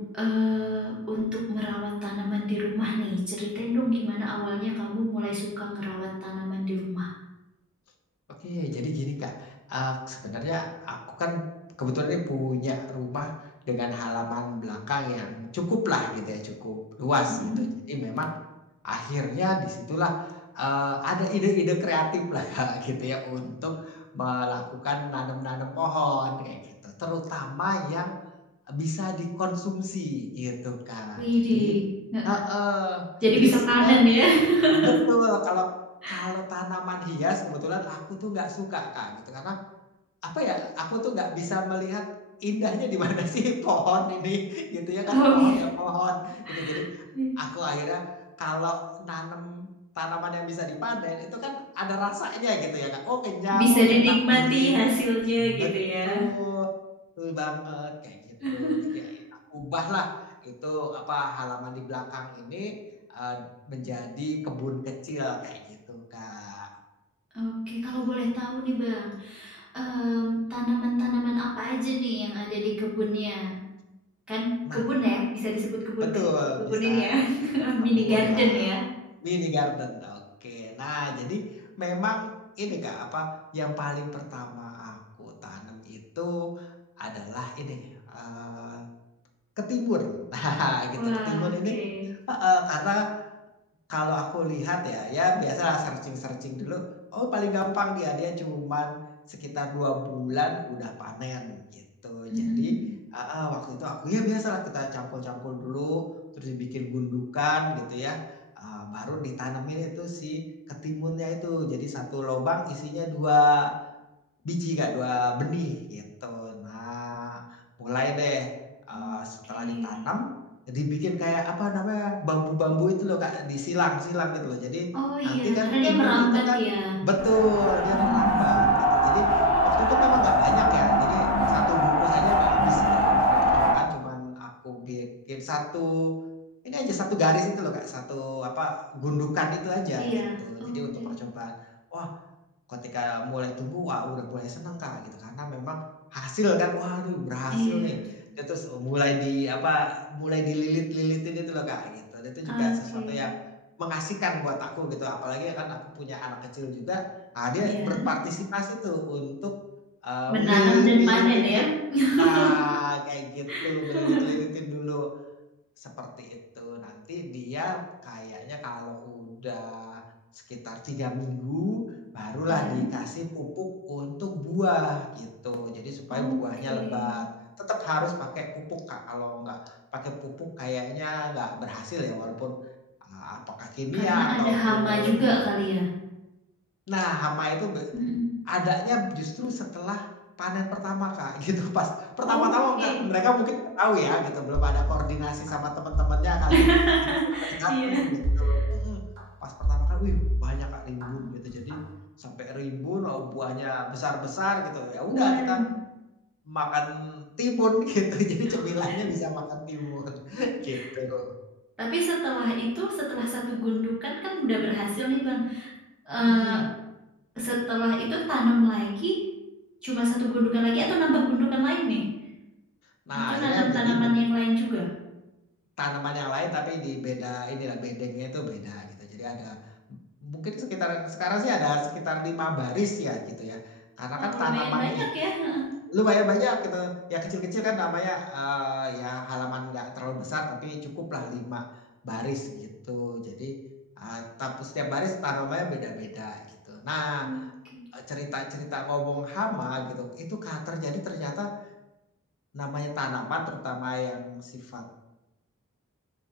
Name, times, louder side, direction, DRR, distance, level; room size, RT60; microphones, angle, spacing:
voice 1, 0.0-7.1 17.4-17.6 31.2-31.8 32.1-32.3 33.2-35.0 36.0-36.3 45.0-45.5 46.5-46.8 47.1-47.3 53.5-56.3 58.4-59.0 67.3-73.6 74.3-76.2 76.6-78.8 90.9-92.1 102.3-102.9 118.9-119.2 119.5-119.9 124.9-127.0 127.8-128.3 140.0-140.3 140.6-141.1 147.5-148.0 152.4-153.2 157.6-158.1 160.3-162.5 163.5-164.3 172.5-172.9 176.1-176.4 176.6-177.1 184.0-185.9 187.9-188.3 192.3-193.0 196.5-198.1 205.1-205.7 210.3-210.5 211.8-215.7 216.1-216.6 217.4-219.2 219.8-222.0 223.1-224.9 234.2-235.6 247.2-247.4 247.7-247.8, equal, 5° right, -8 dB, 0.7 m, -25 dB
voice 2, 8.4-11.4 11.8-18.4 18.8-28.1 28.7-31.2 31.5-31.8 32.2-33.1 33.4-33.5 33.8-34.0 34.8-35.8 36.1-39.6 40.2-42.1 42.4-46.8 47.4-48.1 48.4-49.7 50.0-54.0 54.3-54.8 55.4-55.8 56.0-56.7 57.2-58.2 58.5-59.0 59.5-60.1 60.4-62.8 63.1-66.7 74.7-74.8 76.0-77.1 77.9-78.5 79.2-81.5 81.8-86.7 87.0-88.8 89.6-91.8 92.3-93.2 93.9-96.8 97.1-99.0 99.3-102.8 103.1-106.1 106.4-108.2 108.6-110.5 110.8-113.8 114.4-118.5 118.9-120.3 120.7-124.9 125.2-126.7 127.0-129.3 129.6-136.2 136.6-140.1 140.4-141.5 141.9-142.1 142.7-145.8 146.1-148.0 148.4-153.3 153.8-157.1 157.3-159.5 160.0-161.7 162.2-165.1 165.8-170.0 170.5-177.3 177.6-182.6 183.1-185.2 186.9-187.9 188.5-190.1 190.4-196.7 197.6-199.0 199.4-201.8 202.2-205.6 206.5-211.3 216.2-216.7 223.1-224.2 225.8-229.6 230.2-233.6 234.0-235.0 235.9-241.6 242.0-243.6 244.0-247.5 247.9-251.5 252.5-255.0, left 2 dB, 70° left, 3 dB, 0.4 m, -29 dB
sound 1, 127.2-133.7, equal, 45° left, 0.9 m, -21 dB
sound 2, 194.5-195.5 195.9-197.4 198.2-199.2 199.6-201.1 201.5-201.9, equal, 75° right, 0.5 m, -26 dB
2.4 x 2.4 x 2.2 m, 0.94 s
head